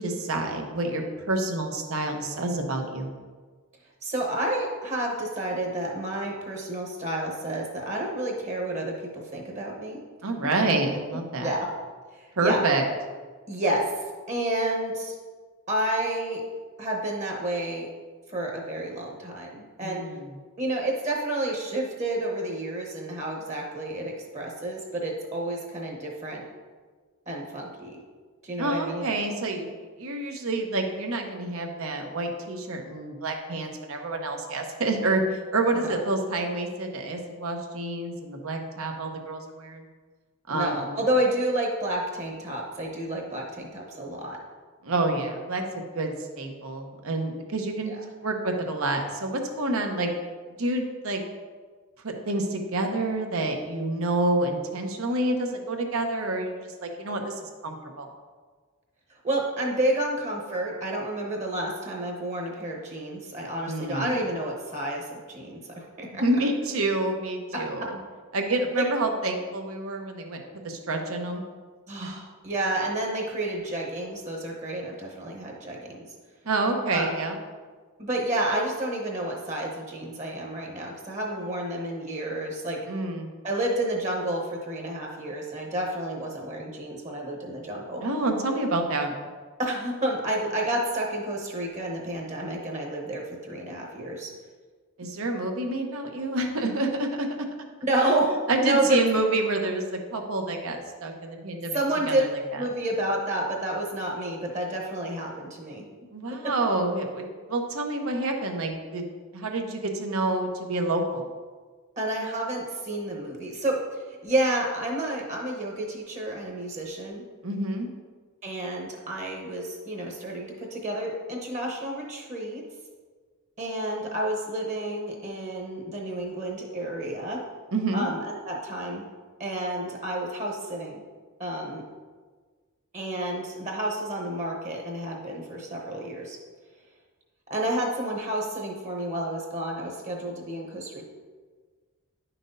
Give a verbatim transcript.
decide what your personal style says about you? So I have decided that my personal style says that I don't really care what other people think about me. All right. Love that. Yeah. Yeah. Perfect. Yes. And I have been that way for a very long time. And, Mm. you know, it's definitely shifted over the years and how exactly it expresses, but it's always kind of different and funky. Do you know what I Oh, mean? okay. So y- you're usually like you're not going to have that white T-shirt and black pants when everyone else has it, or or what is it? No. Those high waisted acid wash jeans and the black top all the girls are wearing. No. Um. Although I do like black tank tops. I do like black tank tops a lot. Oh yeah, black's a good staple, and because you can Yeah. work with it a lot. So what's going on? Like, do you like put things together that you know intentionally it doesn't go together, or you're just like, you know what, this is comfortable. Well, I'm big on comfort. I don't remember the last time I've worn a pair of jeans. I honestly don't. I don't even know what size of jeans I wear. Me too, me too. I get remember Like, how thankful we were when they went and put the stretch in 'em? yeah, and then they created jeggings. Those are great. I've definitely had jeggings. Oh, okay, Uh, yeah. but yeah, I just don't even know what size of jeans I am right now because I haven't worn them in years. Like, Mm. I lived in the jungle for three and a half years, and I definitely wasn't wearing jeans when I lived in the jungle. Oh, tell me about that. I I got stuck in Costa Rica in the pandemic, and I lived there for three and a half years. Is there a movie made about you? No, I did no, see a but movie where there was a couple that got stuck in the pandemic someone did together like a that. movie about that, but that was not me, but that definitely happened to me. Wow. Wait, wait, well, tell me what happened. Like, did how did you get to know to be a local? And I haven't seen the movie. So, yeah, I'm a I'm a yoga teacher and a musician, Mhm. and I was, you know, starting to put together international retreats, and I was living in the New England area, Mhm. um, at that time, and I was house sitting, um, and the house was on the market and had been for several years. And I had someone house sitting for me while I was gone. I was scheduled to be in Costa Rica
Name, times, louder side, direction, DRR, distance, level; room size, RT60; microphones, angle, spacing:
voice 1, 0.0-3.1 10.2-11.5 12.4-12.9 19.8-20.3 28.6-29.7 30.0-39.9 40.5-41.0 44.8-47.9 48.2-50.1 50.6-51.2 52.0-58.1 63.6-64.2 66.2-68.0 68.3-71.4 72.0-72.2 76.4-77.4 82.8-83.3 88.0-89.1 95.0-97.3 98.0-98.1 98.5-101.8 102.1-102.6 106.1-109.1 109.3-111.3 117.4-117.9 127.7-128.1, right 2 dB, 85° right, 3 dB, 0.9 m, -28 dB
voice 2, 4.0-10.0 11.4-11.7 12.1-12.6 13.5-13.9 14.3-15.2 15.7-16.4 16.8-17.9 18.3-20.0 20.6-26.4 27.3-28.0 28.4-29.1 35.7-35.9 40.5-44.4 47.9-48.0 59.2-66.2 67.5-67.6 71.9-76.1 76.9-77.1 78.0-82.8 83.4-88.0 89.6-94.3 97.8-99.0 101.7-102.2 102.5-105.8 106.4-106.5 112.0-113.8 114.2-117.2 118.4-122.6 123.6-127.4 127.9-129.0 129.4-131.0 131.4-131.8 132.9-136.4 137.5-141.0, right 1 dB, 35° right, 0 dB, 1.0 m, -30 dB
10.0 x 5.9 x 2.6 m, 1.5 s
head